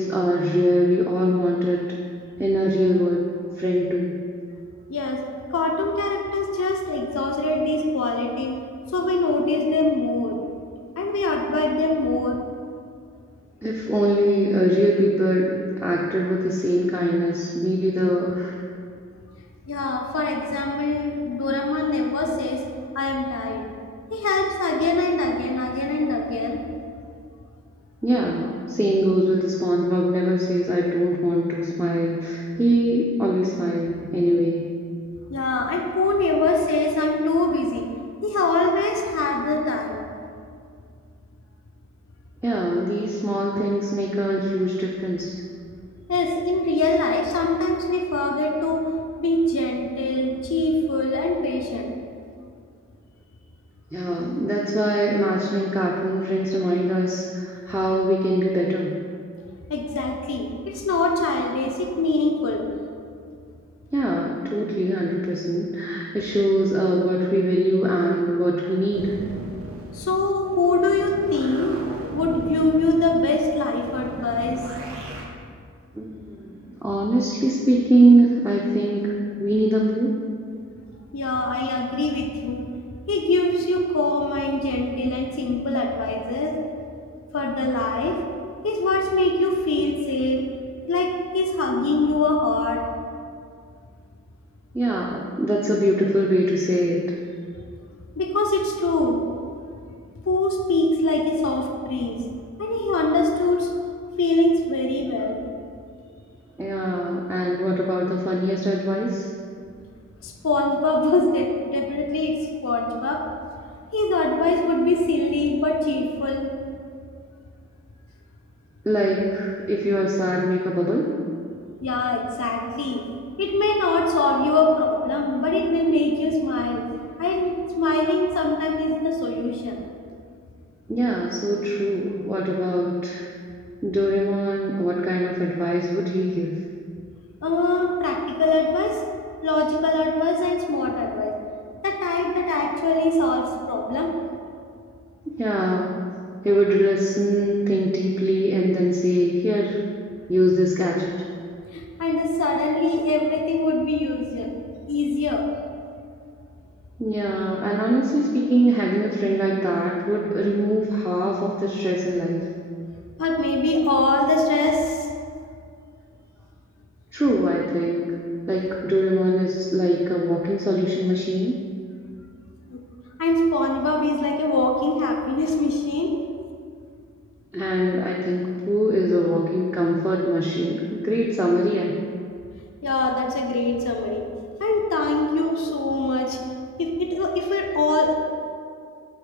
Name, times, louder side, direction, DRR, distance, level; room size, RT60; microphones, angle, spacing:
voice 1, 0.0-1.8 2.4-3.3 3.6-4.2 13.6-15.5 15.8-18.6 28.0-34.7 42.4-45.4 53.9-59.0 63.9-69.1 76.0-79.1 79.4-80.1 94.7-97.0 106.6-109.3 118.8-121.1 130.9-133.3 133.8-136.6 145.3-145.9 146.4-149.8 150.3-151.2 157.0-162.5 167.1-168.1 168.5-171.5 177.5-182.0, equal, 10° right, -4 dB, 0.4 m, -22 dB
voice 2, 4.9-5.2 5.5-8.6 8.9-10.4 11.0-12.4 19.7-22.6 23.0-23.6 24.1-26.6 35.3-37.9 38.2-40.1 46.1-48.8 49.2-51.9 59.7-62.7 69.9-71.8 72.1-74.6 81.1-82.7 83.1-86.6 87.3-88.2 88.6-90.4 90.8-92.8 98.2-99.2 100.3-102.2 102.6-103.7 104.2-105.4 110.2-113.2 113.9-116.5 121.8-123.0 123.4-126.9 127.2-129.8 137.4-139.0 139.4-141.3 141.8-144.1 151.7-154.5 154.9-155.5 163.2-165.0 172.7-172.8 173.2-176.1 182.8-184.2 184.6-186.4 186.8-188.1, left 2 dB, 75° left, 3 dB, 0.5 m, -23 dB
sound 1, 68.9-75.3, right 1 dB, 75° right, 0.9 m, -37 dB
7.9 x 4.1 x 3.6 m, 2.2 s
head